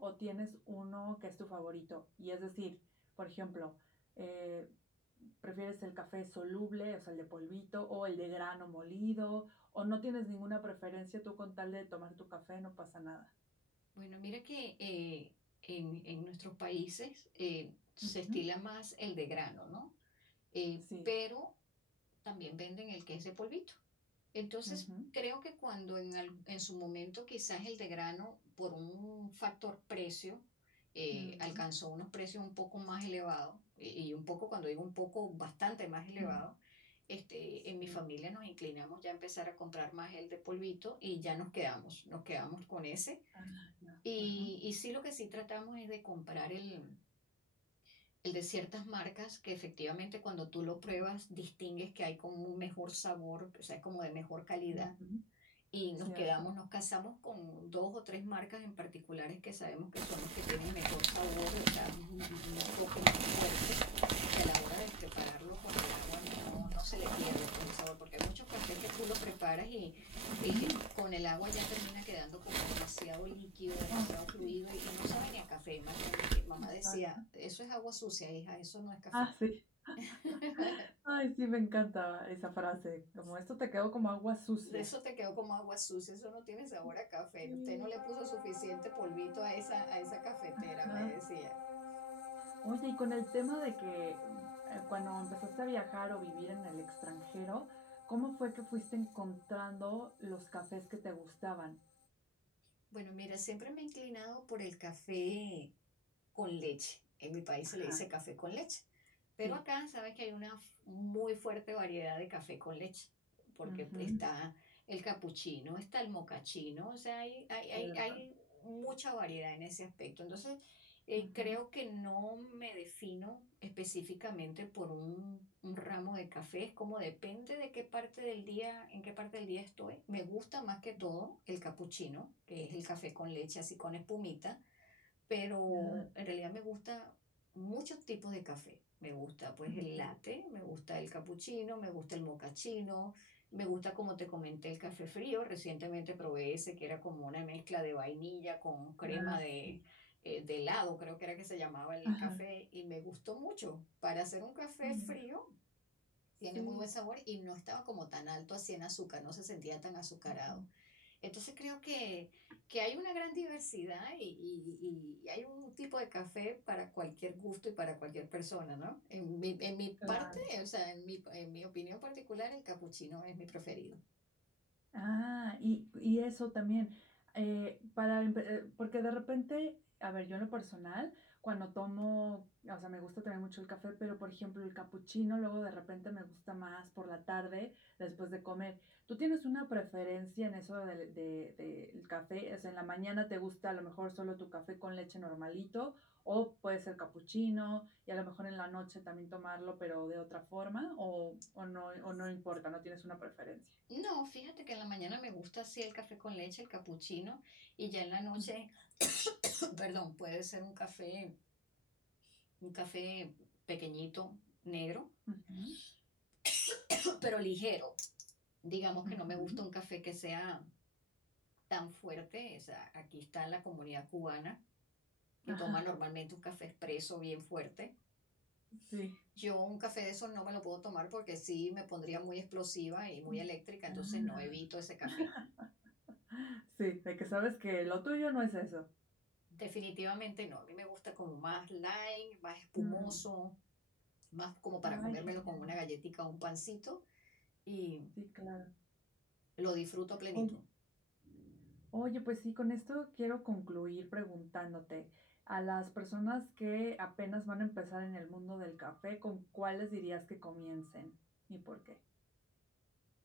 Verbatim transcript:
o tienes uno que es tu favorito. Y es decir, por ejemplo, eh, prefieres el café soluble, o sea, el de polvito, o el de grano molido, o no tienes ninguna preferencia, tú con tal de tomar tu café no pasa nada. Bueno, mira que eh, en, en nuestros países eh, se uh-huh. estila más el de grano, ¿no? Eh, sí. Pero también venden el que es de polvito. Entonces, uh-huh. creo que cuando en, el, en su momento quizás el de grano, por un factor precio, eh, uh-huh. alcanzó unos precios un poco más elevados, y un poco, cuando digo un poco, bastante más elevado, uh-huh. este, en mi familia nos inclinamos ya a empezar a comprar más el de polvito y ya nos quedamos, nos quedamos con ese. Uh-huh. Y, y sí, lo que sí tratamos es de comprar el... el de ciertas marcas que efectivamente cuando tú lo pruebas distingues que hay como un mejor sabor, o sea, es como de mejor calidad. Uh-huh. Y nos sí, quedamos, nos casamos con dos o tres marcas en particulares que sabemos que son los que tienen mejor sabor, o sea, un, un poco más fuerte, que a la hora de prepararlo con el agua no, no se le pierde el sabor, porque hay muchos cafés que tú lo preparas y, y con el agua ya termina quedando como demasiado líquido, demasiado fluido y no sabe ni a café. Más que mamá decía, eso es agua sucia, hija, eso no es café. Ah, sí. Ay, sí, me encanta esa frase, como esto te quedó como agua sucia. Eso te quedó como agua sucia, eso no tiene sabor a café, usted no le puso suficiente polvito a esa, a esa cafetera, ajá. me decía. Oye, y con el tema de que eh, cuando empezaste a viajar o vivir en el extranjero, ¿cómo fue que fuiste encontrando los cafés que te gustaban? Bueno, mira, siempre me he inclinado por el café con leche, en mi país se le dice café con leche. Pero sí. acá sabes que hay una muy fuerte variedad de café con leche, porque uh-huh. está el capuchino, está el mocachino, o sea, hay, hay, hay, hay mucha variedad en ese aspecto. Entonces, eh, uh-huh. creo que no me defino específicamente por un, un ramo de café, es como depende de qué parte del día, en qué parte del día estoy. Me gusta más que todo el capuchino, que es el café con leche, así con espumita, pero uh-huh. en realidad me gusta muchos tipos de café. Me gusta pues el latte, me gusta el cappuccino, me gusta el mocachino, me gusta, como te comenté, el café frío. Recientemente probé ese que era como una mezcla de vainilla con crema de, eh, de helado, creo que era que se llamaba el Ajá. café, y me gustó mucho. Para hacer un café frío, tiene sí. muy buen sabor y no estaba como tan alto así en azúcar, no se sentía tan azucarado. Entonces creo que, que hay una gran diversidad y, y, y hay un tipo de café para cualquier gusto y para cualquier persona, ¿no? En mi, en mi claro. parte, o sea, en mi, en mi opinión particular, el capuchino es mi preferido. Ah, y, y eso también, eh, para, porque de repente, a ver, yo en lo personal, cuando tomo, o sea, me gusta tener mucho el café, pero por ejemplo el capuchino luego de repente me gusta más por la tarde después de comer. ¿Tú tienes una preferencia en eso del de, de, de café? O sea, en la mañana te gusta a lo mejor solo tu café con leche normalito, o puede ser capuchino, y a lo mejor en la noche también tomarlo, pero de otra forma, o, o, no, o no importa, no tienes una preferencia? No, fíjate que en la mañana me gusta así el café con leche, el capuchino, y ya en la noche, perdón, puede ser un café, un café pequeñito, negro, uh-huh. pero ligero. Digamos que no me gusta un café que sea tan fuerte. O sea, aquí está la comunidad cubana que Ajá. toma normalmente un café expreso bien fuerte. Sí. Yo un café de esos no me lo puedo tomar porque sí me pondría muy explosiva y muy eléctrica, entonces no evito ese café. Sí, de que sabes que lo tuyo no es eso. Definitivamente no, a mí me gusta como más light, más espumoso, mm. más como para Ay, comérmelo con una galletita o un pancito. Y sí, claro. lo disfruto a plenitud. Oye, pues sí, con esto quiero concluir preguntándote, a las personas que apenas van a empezar en el mundo del café, ¿con cuáles dirías que comiencen y por qué?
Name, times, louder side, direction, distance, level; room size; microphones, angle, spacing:
voice 1, 0.0-2.7 3.2-3.7 4.2-4.7 5.2-9.5 9.7-13.3 18.0-18.4 20.9-21.1 24.7-25.1 31.1-31.6 36.2-36.4 37.8-38.0 43.3-44.5 50.9-51.1 54.7-55.2 56.1-56.5 63.0-63.2 70.3-70.8 73.9-74.6 76.6-77.0 79.1-79.6 79.8-80.0 80.5-84.9 86.8-86.9 87.4-87.9 90.6-91.1 92.6-97.8 98.1-101.8 107.8-108.0 109.4-109.6 113.6-114.2 117.7-118.2 121.2-121.6 131.0-131.1 135.7-136.1 139.7-140.1 149.0-149.7 152.0-152.4 154.8-155.2 156.5-156.8 160.3-160.6 170.0-170.3 174.9-195.9 196.3-203.6 208.4-208.5 215.3-215.7 219.0-219.6 225.4-225.8 228.7-229.2 233.3-233.4 233.9-234.6 235.0-235.7 236.3-238.9 242.8-243.2 244.8-245.8 248.2-248.7 250.3-250.6 251.2-261.1 261.5-262.0, equal, 10° right, 0.7 m, -42 dB
voice 2, 14.0-15.3 15.6-19.9 20.5-21.5 22.2-23.8 24.3-24.8 25.1-30.4 30.9-43.5 44.0-47.0 47.9-54.9 55.7-79.1 80.0-80.7 84.6-91.5 102.9-105.7 106.3-108.8 109.4-113.1 113.6-135.0 135.3-137.1 137.5-138.7 139.0-155.5 156.4-174.0 203.9-211.3 212.6-213.3 213.7-215.0 215.5-215.9 216.4-217.9 218.6-220.7 221.7-224.6 225.5-227.9 228.8-228.9 229.4-235.3 239.6-243.5 244.3-247.0 247.7-248.1 249.6-250.6, left 2 dB, 40° left, 1.2 m, -44 dB
sound 1, 60.0-76.8, right 4 dB, 25° right, 0.3 m, -40 dB
sound 2, 87.9-101.6 102.0-102.1, left 8 dB, 55° left, 0.6 m, -48 dB
3.0 x 2.7 x 3.9 m
head